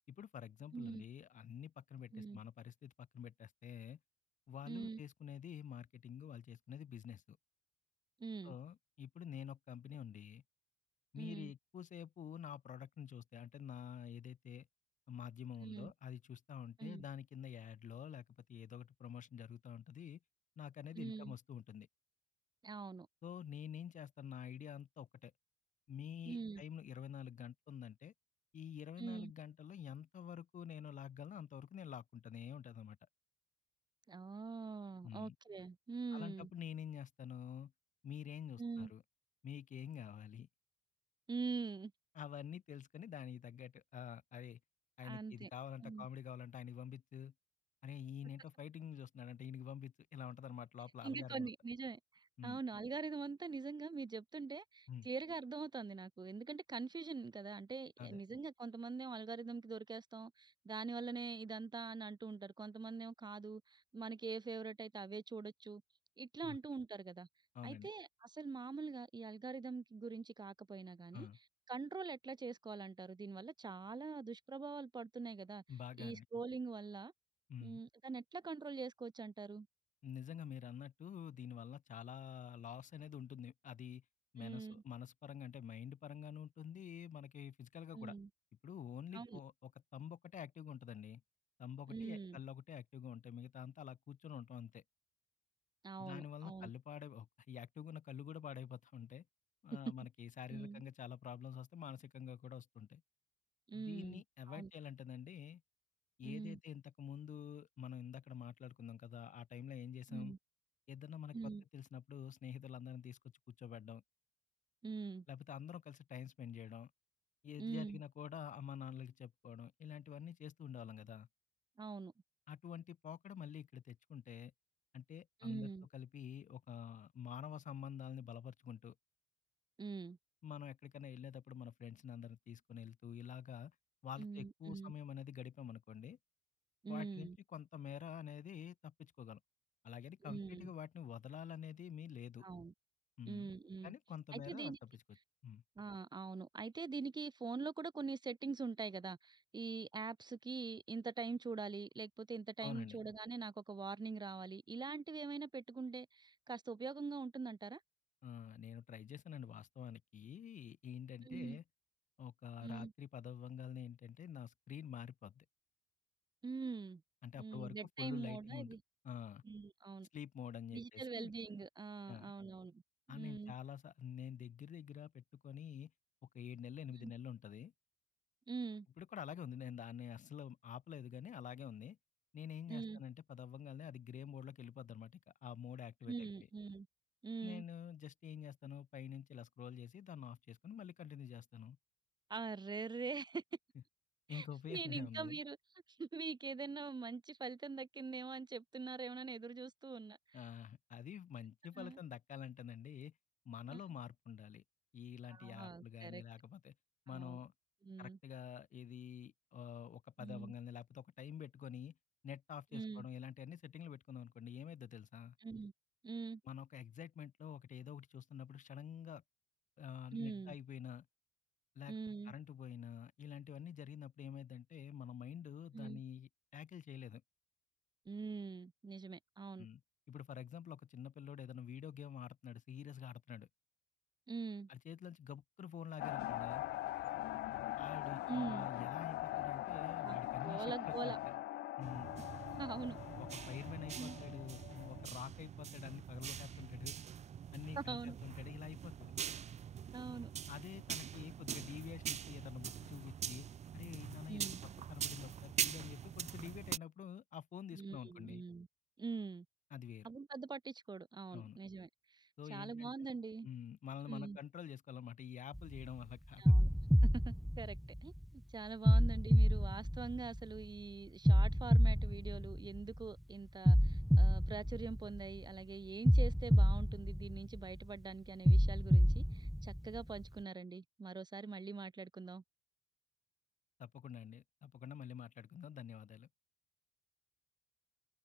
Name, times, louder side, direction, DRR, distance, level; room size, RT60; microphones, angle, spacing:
voice 1, 0.1-4.0 4.5-7.4 8.4-10.4 11.1-14.7 15.1-20.2 20.6-21.9 23.2-25.3 25.9-28.1 28.5-33.0 35.0-35.3 36.1-37.7 38.0-39.0 39.4-40.5 42.1-44.6 45.0-47.3 47.8-51.5 52.4-52.6 54.9-55.1 58.0-58.2 66.4-66.6 67.5-67.9 71.1-71.4 75.7-76.2 77.5-77.8 80.0-84.0 84.3-88.2 88.6-91.2 91.6-94.8 96.0-99.2 99.6-103.0 103.7-105.6 106.2-110.3 110.9-113.2 113.5-114.0 115.3-116.9 117.4-121.3 122.5-124.5 124.9-128.9 130.4-133.7 134.0-136.2 136.9-139.4 139.8-142.5 143.2-143.5 143.8-144.8 145.4-145.6 152.6-153.0 158.2-161.6 162.2-165.4 167.2-168.8 169.0-169.4 170.1-171.3 172.1-172.3 173.1-175.9 176.3-177.7 179.0-182.0 182.3-186.3 187.4-191.8 194.3-195.4 200.3-203.1 203.4-204.6 204.9-206.7 207.1-207.5 208.0-211.9 212.2-215.3 216.4-219.2 219.8-221.1 221.8-222.0 222.2-227.2 229.6-229.8 230.1-233.5 234.7-236.6 237.8-241.1 241.8-242.2 242.9-247.0 247.5-249.1 250.5-253.5 253.7-254.6 254.9-258.4 259.7-260.1 261.3-261.6 262.4-263.1 263.4-266.5 268.9-269.0 283.8-286.3, left 9 dB, 45° left, 2.7 m, -49 dB
voice 2, 0.7-1.0 2.1-2.4 4.7-5.0 8.2-8.5 11.2-11.5 15.6-15.9 16.8-17.0 20.9-21.3 22.6-23.1 26.2-26.6 29.0-29.3 34.1-36.5 38.6-38.9 41.3-41.9 45.0-45.5 45.8-46.0 51.0-65.8 66.2-67.3 67.6-71.3 71.7-75.6 76.0-77.1 77.6-79.7 84.4-84.8 87.9-88.3 89.1-89.4 91.9-92.4 95.8-96.7 100.5-100.8 103.7-104.2 104.5-104.7 106.2-106.6 110.1-110.4 111.3-111.6 114.8-115.2 117.6-118.0 121.8-122.1 125.4-125.9 129.8-130.2 134.2-134.9 136.8-137.4 140.2-140.7 142.4-142.7 143.3-143.9 144.3-144.8 145.8-157.8 161.2-161.6 162.6-162.9 166.4-167.0 167.4-168.8 169.4-170.1 170.7-172.8 173.1-173.5 177.0-177.1 178.5-178.9 182.7-183.0 186.1-186.9 187.2-187.6 192.3-193.4 194.3-195.6 196.0-200.4 201.8-202.0 203.7-203.8 205.3-206.2 207.1-207.4 207.8-208.2 210.2-210.5 212.7-213.0 215.4-215.7 216.0-216.4 220.1-220.5 221.9-222.3 225.7-226.0 228.0-229.7 234.3-234.7 238.3-238.7 240.0-240.2 240.4-241.2 242.5-243.0 244.0-244.2 246.5-246.6 247.7-248.2 249.9-250.3 254.3-254.6 257.7-258.7 259.0-259.4 260.0-263.5 264.1-264.4 266.4-266.7 267.1-282.4, right 4 dB, 25° right, 5.2 m, -44 dB
sound 1, 236.0-245.1, left 16 dB, 75° left, 1.5 m, -42 dB
sound 2, 241.8-256.8, right 8 dB, 40° right, 1.0 m, -44 dB
Distant heartbeat, 265.5-265.8 266.5-268.2 268.9-270.6 271.3-273.0 273.7-275.4 276.1-277.8 278.5-280.2, equal, ahead, 0.4 m, -29 dB
open air
cardioid pair, 110°, 17 cm